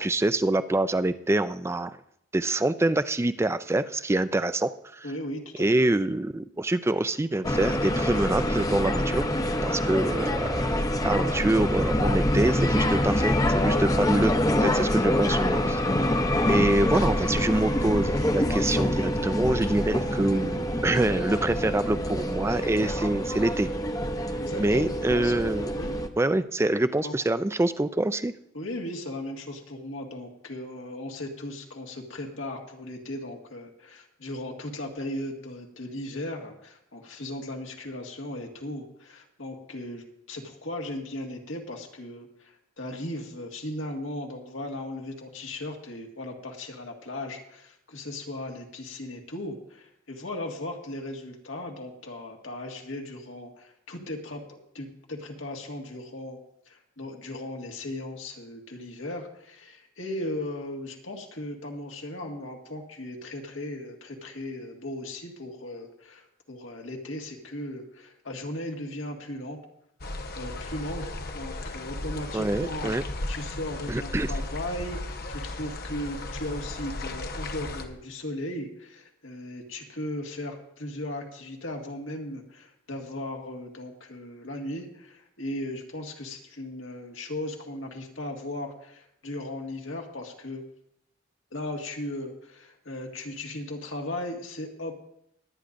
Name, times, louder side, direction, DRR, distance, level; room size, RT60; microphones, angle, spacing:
voice 1, 0.0-2.0 2.3-5.1 5.6-9.2 9.6-10.7 11.0-14.3 14.6-15.8 16.5-23.7 24.6-25.7 26.2-28.3 72.3-73.0 73.9-74.3, right 2 dB, 15° right, 13 dB, 0.4 m, -25 dB
voice 2, 5.0-5.7 8.1-8.3 24.4-25.3 25.7-25.9 27.0-27.1 28.5-56.4 56.7-69.6 70.3-72.9 73.3-90.6 91.5-95.0, left 1 dB, 90° left, 2 dB, 1.9 m, -37 dB
sound 1, 7.4-26.1, left 1 dB, 20° left, 0.7 m, -26 dB
sound 2, 70.0-77.9, left 2 dB, 50° left, 1.0 m, -35 dB
22.0 x 9.7 x 2.6 m, 0.76 s
head